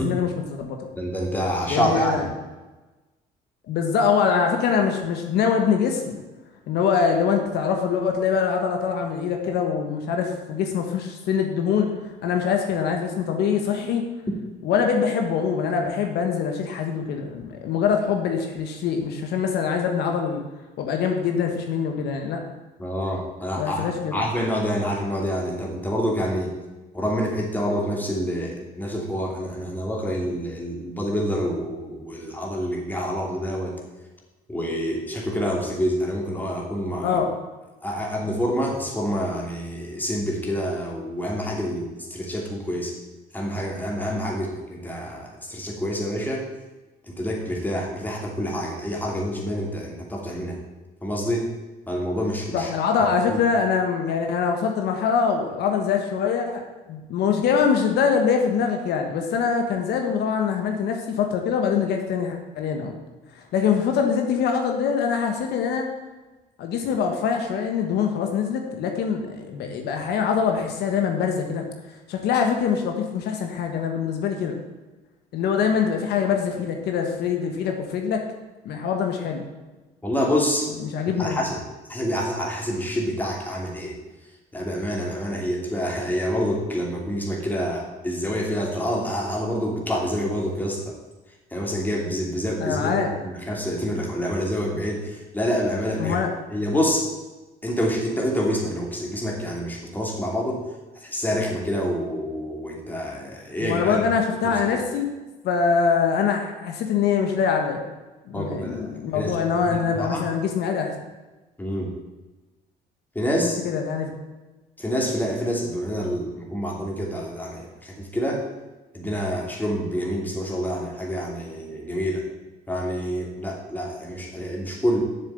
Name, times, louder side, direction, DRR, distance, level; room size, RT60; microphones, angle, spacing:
voice 1, 0.0-0.8 1.7-2.2 3.7-6.2 6.7-11.9 12.2-14.0 14.6-20.4 20.8-22.4 23.6-24.2 37.0-37.3 52.5-56.6 56.9-62.9 63.3-65.9 66.6-71.6 72.1-74.6 75.3-78.2 78.6-79.4 80.8-81.4 92.6-93.1 96.0-96.3 103.6-105.1 105.4-107.8 108.3-110.9 113.4-114.1, left 6 dB, 75° left, 3 dB, 1.5 m, -24 dB
voice 2, 1.0-2.3 22.8-26.5 26.9-33.7 34.5-37.2 37.8-43.0 43.3-46.5 47.0-50.6 51.0-51.5 51.9-52.7 53.3-53.4 80.0-80.7 81.2-81.6 81.9-84.0 84.5-91.0 91.5-97.1 97.6-100.6 101.0-104.1 104.4-104.8 108.3-109.4 109.7-110.3 111.6-111.9 113.1-113.6 114.8-118.4 118.9-122.2 122.7-125.0, equal, 10° left, -1 dB, 2.8 m, -27 dB
7.4 x 7.2 x 7.9 m, 1.2 s
cardioid pair, 110°, 17 cm